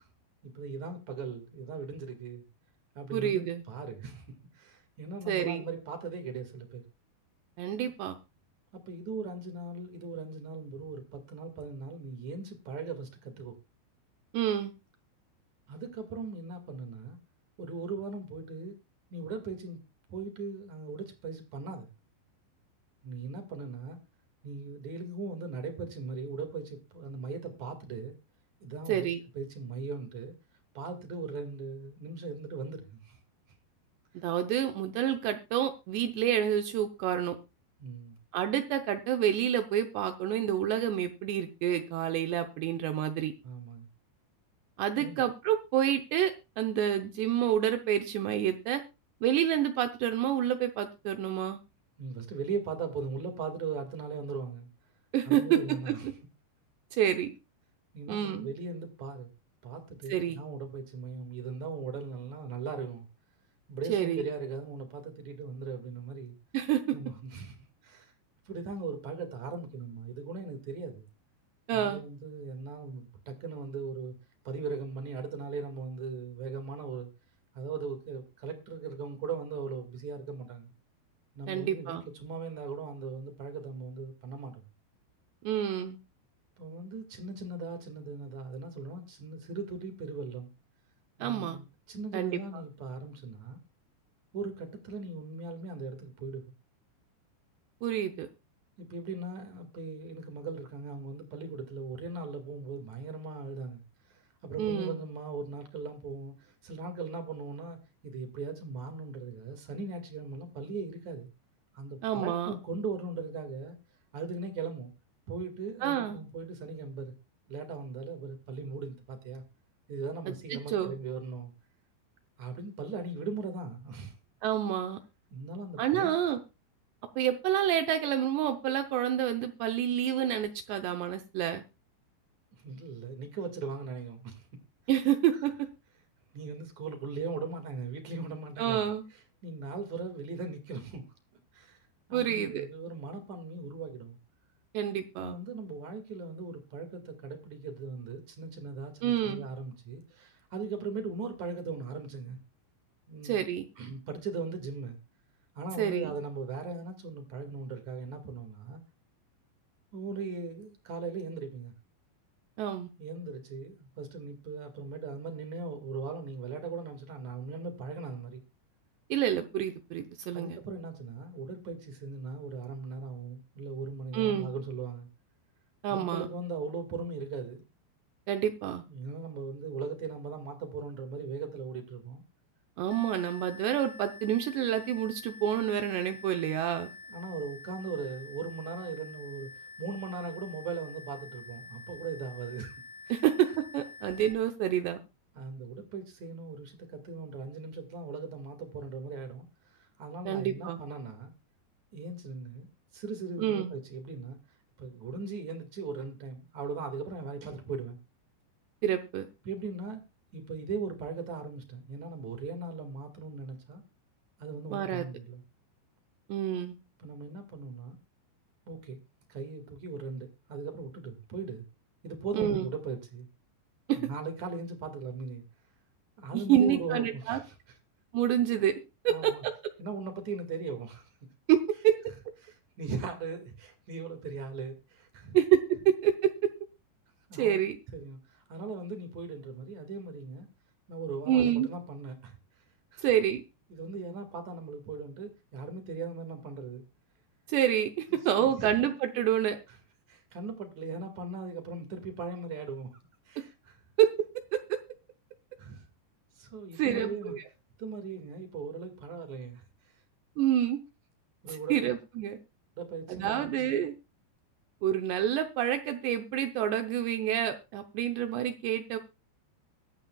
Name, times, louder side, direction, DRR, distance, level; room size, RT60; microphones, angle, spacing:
voice 1, 0.4-2.4 3.0-6.8 8.7-13.6 15.7-17.2 17.6-18.8 19.1-21.9 23.0-24.0 24.4-28.1 28.6-29.1 29.3-30.3 30.7-33.2 37.8-38.2 43.4-43.9 45.0-45.2 52.0-54.7 55.3-56.1 57.9-59.3 59.6-63.1 63.7-66.4 66.9-67.6 67.8-68.1 68.5-71.0 71.7-74.1 74.4-77.1 77.5-80.7 81.3-84.6 86.6-90.5 91.2-93.6 94.3-96.5 98.8-103.8 104.1-111.3 111.7-113.8 114.1-114.9 115.3-117.1 117.5-119.4 119.9-121.5 122.4-124.1 125.3-126.1 132.6-134.5 136.3-138.8 139.4-141.1 141.5-141.8 142.1-144.2 144.9-152.4 153.1-153.4 153.8-155.0 155.6-158.8 159.9-161.7 163.0-168.4 170.3-175.1 175.9-177.6 178.9-182.2 187.1-189.5 189.8-192.7 193.1-193.2 195.3-201.3 201.9-202.7 202.9-204.4 204.8-208.0 209.4-210.0 210.3-213.8 214.4-215.4 217.0-218.0 218.7-219.0 219.3-221.6 222.0-223.3 223.9-225.4 226.2-227.5 229.1-229.4 229.8-231.1 232.4-235.4 237.3-237.6 237.9-240.5 240.9-242.4 242.9-243.1 243.7-246.8 248.1-248.7 250.1-252.9 253.3-253.8 255.6-255.9 256.4-257.4 257.8-259.6 261.4-261.7 262.8-263.5, right 4 dB, 50° right, 6 dB, 2.7 m, -39 dB
voice 2, 3.1-3.6 5.3-5.6 7.6-8.2 14.3-14.7 28.9-29.2 34.2-37.4 38.3-43.3 44.8-48.8 49.2-51.6 55.1-55.6 55.9-56.0 56.9-57.3 58.1-58.5 60.1-60.4 63.9-64.2 66.5-66.8 71.7-72.0 81.5-82.0 85.4-86.0 91.2-91.6 92.1-92.4 97.8-98.3 104.6-105.0 112.0-112.5 115.8-116.2 120.3-120.9 124.4-125.0 125.8-126.4 127.2-131.6 134.9-135.5 138.6-139.0 142.1-142.7 144.7-145.4 149.0-149.5 153.2-153.7 155.8-156.2 162.6-162.9 169.1-170.6 174.1-174.5 175.8-176.3 178.3-178.8 182.8-186.9 193.1-195.0 200.3-200.8 203.4-203.7 208.8-209.3 214.7-215.1 216.3-216.8 222.3-222.7 223.9-224.0 226.3-227.4 228.1-228.8 229.0-229.5 231.5-232.0 235.3-235.6 235.9-236.3 237.4-237.8 241.3-241.7 243.0-243.4 247.5-249.6 254.0-254.1 254.5-254.8 256.8-257.4 260.4-260.8 261.5-262.4 263.1-263.9 264.8-269.0, right 11 dB, 80° right, 6 dB, 2.8 m, -28 dB
sound 1, 182.9-194.3, left 3 dB, 60° left, 3.1 m, -48 dB
22.5 x 8.5 x 2.3 m, 0.28 s
omnidirectional pair, 5.2 m